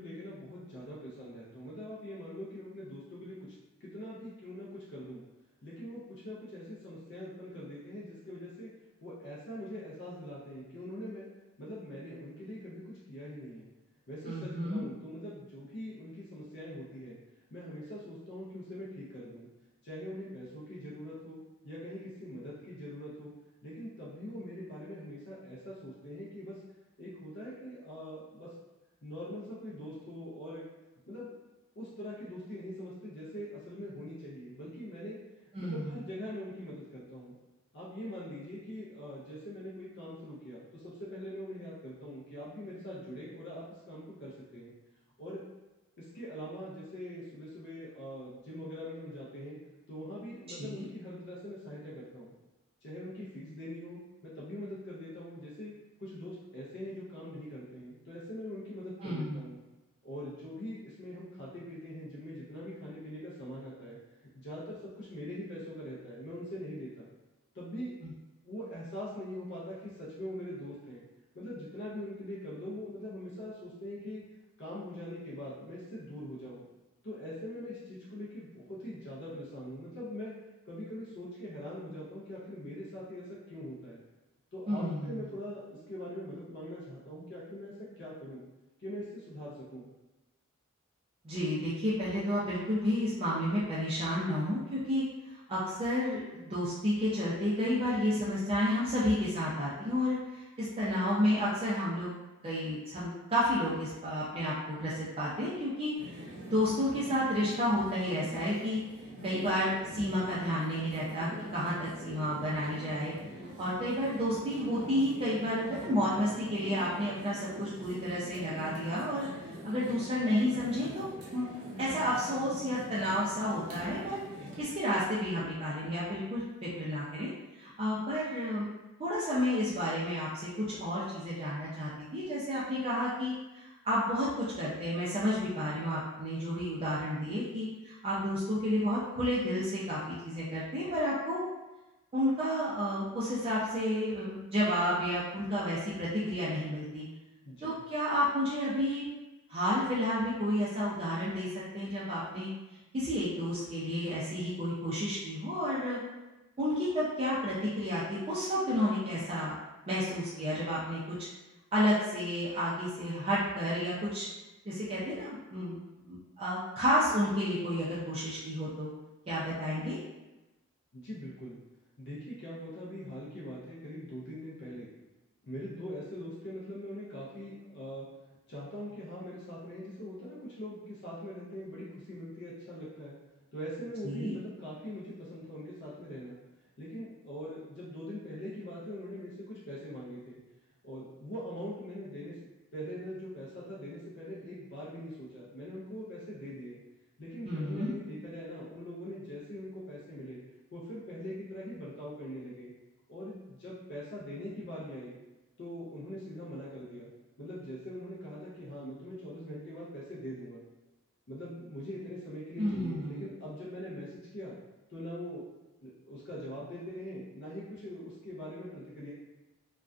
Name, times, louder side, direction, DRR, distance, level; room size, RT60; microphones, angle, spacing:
voice 1, 0.0-3.6 3.8-5.2 5.6-8.7 9.0-11.2 11.6-13.7 14.1-17.2 17.5-19.5 19.8-21.4 21.6-23.3 23.6-26.6 27.0-28.5 29.0-30.7 31.1-31.3 31.8-35.2 35.6-37.4 37.7-44.7 45.2-45.4 46.0-49.6 49.9-52.3 52.8-55.7 56.0-59.6 60.0-64.0 64.3-67.1 67.5-68.0 68.4-71.0 71.3-74.2 74.6-76.7 77.0-80.3 80.7-84.0 84.5-88.4 88.8-89.9 120.0-120.1 147.4-147.7 170.9-171.6 172.0-174.9 175.5-178.1 178.5-183.2 183.5-186.4 186.8-190.4 190.8-192.3 192.7-196.8 197.2-200.4 200.7-202.7 203.1-205.2 205.6-207.1 207.4-210.6 211.3-214.6 214.9-215.4 215.8-219.1, equal, 50° left, -7 dB, 0.5 m, -42 dB
voice 2, 14.2-14.8 35.5-35.9 50.6-50.8 59.0-59.4 68.0-68.1 84.7-85.2 91.2-95.0 95.5-102.1 102.4-108.8 109.2-113.1 113.6-121.1 121.3-121.5 121.8-124.2 124.6-127.3 127.6-128.7 129.0-141.4 142.1-147.1 147.6-149.0 149.5-152.5 152.9-156.0 156.6-159.5 159.9-161.2 161.7-164.3 164.6-165.8 166.0-168.9 169.3-170.0 184.0-184.3 197.4-197.9 212.6-213.2, equal, 25° right, -8 dB, 0.4 m, -31 dB
sound 1, 105.9-124.6, equal, 75° right, 0.6 m, -45 dB
2.3 x 2.2 x 2.4 m, 1.0 s
head